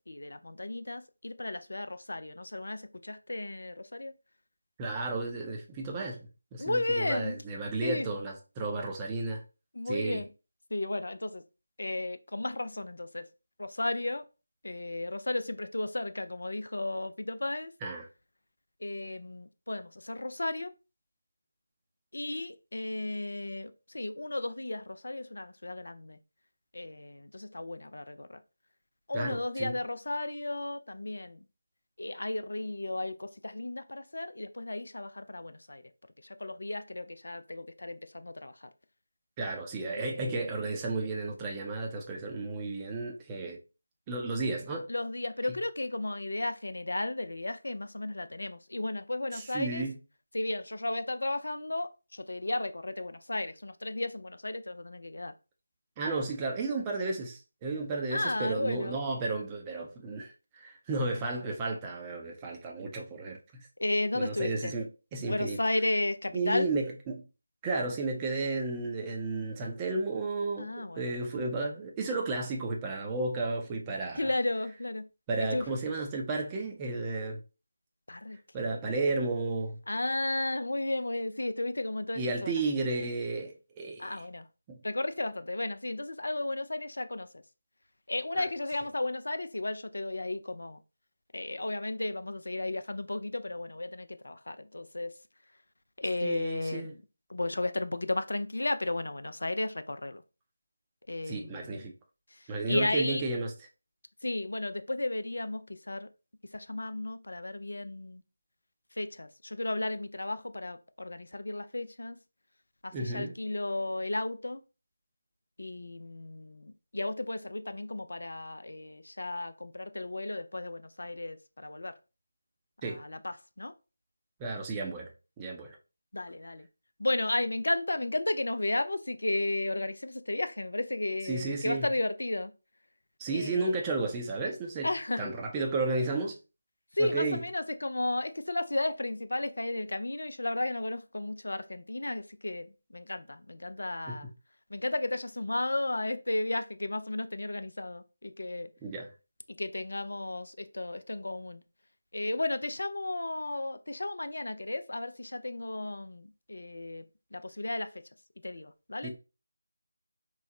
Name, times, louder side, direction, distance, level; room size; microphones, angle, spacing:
voice 1, 0.1-4.1 6.6-7.4 7.8-8.1 9.7-10.3 10.7-11.4 11.8-13.3 13.6-14.2 14.6-17.7 18.8-20.7 22.1-26.2 26.7-28.4 29.1-31.4 32.0-35.8 36.2-38.7 39.9-40.6 44.9-49.8 50.3-55.3 58.1-59.0 63.8-64.7 65.2-66.7 70.6-71.1 74.2-75.1 75.4-75.7 78.1-78.8 79.9-82.6 84.0-84.5 84.8-87.3 88.1-90.8 91.3-95.1 96.0-97.0 97.3-100.2 101.1-101.8 102.3-103.2 104.2-106.1 106.5-108.2 109.0-112.2 112.8-114.6 115.6-122.0 122.8-123.7 126.1-126.7 127.0-132.5 133.3-133.8 134.8-135.3 136.9-144.3 144.7-148.7 149.6-151.6 152.1-157.0 157.3-157.9 158.4-159.1, left 2 dB, 65° left, 0.4 m, -34 dB
voice 2, 4.8-6.2 6.5-9.4 9.9-10.2 17.8-18.1 29.1-29.7 39.4-43.6 44.1-44.9 45.5-45.6 49.3-50.0 56.0-63.7 64.1-65.6 66.3-67.2 67.6-74.3 75.3-77.4 78.5-79.8 82.2-84.2 84.7-84.8 88.4-88.5 96.2-96.9 101.3-101.9 102.5-103.5 112.9-113.3 122.8-123.0 124.4-125.1 125.4-125.8 131.3-131.9 133.2-134.9 135.2-136.4 137.0-137.4 144.1-144.3 148.8-149.1 159.0-159.1, right 3 dB, 15° right, 0.5 m, -33 dB
3.0 x 2.0 x 3.7 m
figure-of-eight pair, 160°, 0 cm